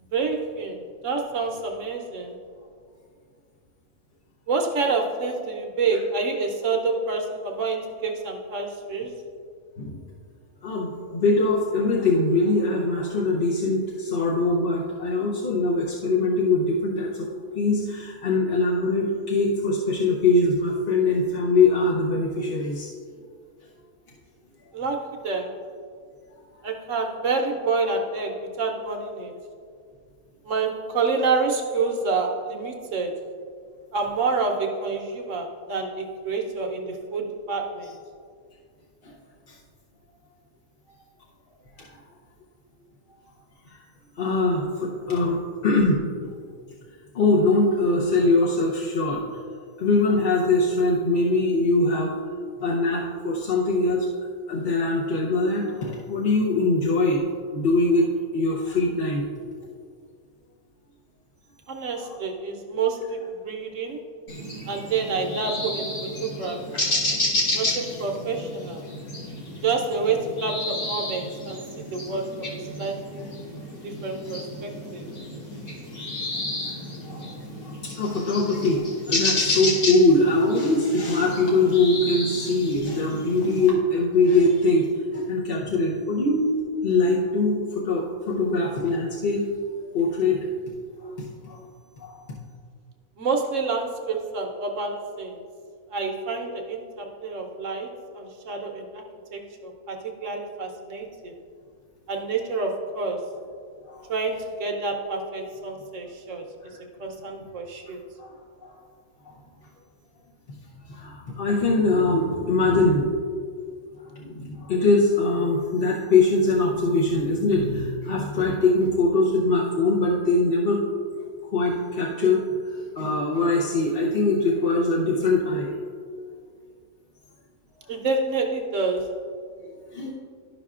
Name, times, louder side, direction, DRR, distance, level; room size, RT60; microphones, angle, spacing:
voice 1, 0.1-2.4 4.5-9.2 24.7-25.6 26.6-29.3 30.4-33.2 33.9-38.0 61.7-64.0 64.7-66.7 67.5-68.8 69.6-73.3 73.8-75.1 93.2-95.4 95.9-99.0 99.3-101.3 102.1-103.3 104.1-106.7 107.0-108.0 127.9-129.2, right 4 dB, 60° right, 2 dB, 1.0 m, -28 dB
voice 2, 10.6-17.3 17.5-22.9 39.0-39.1 39.5-39.6 41.8-41.9 43.7-43.8 44.2-46.3 47.1-49.2 49.8-52.1 52.6-54.1 54.5-57.2 57.5-58.1 58.3-59.3 62.0-62.2 77.1-77.3 77.6-84.9 85.1-86.5 86.8-89.5 89.9-90.5 91.0-91.1 91.4-91.6 92.0-92.4 103.9-104.0 108.2-108.3 108.6-108.7 109.3-109.4 110.5-110.6 110.9-113.1 114.1-120.8 121.5-125.7 129.9-130.1, left 2 dB, 45° left, -5 dB, 0.9 m, -22 dB
sound 1, 64.3-83.7, left 2 dB, 75° left, 1.8 m, -31 dB
12.0 x 5.6 x 2.4 m, 2.1 s
omnidirectional pair, 1.6 m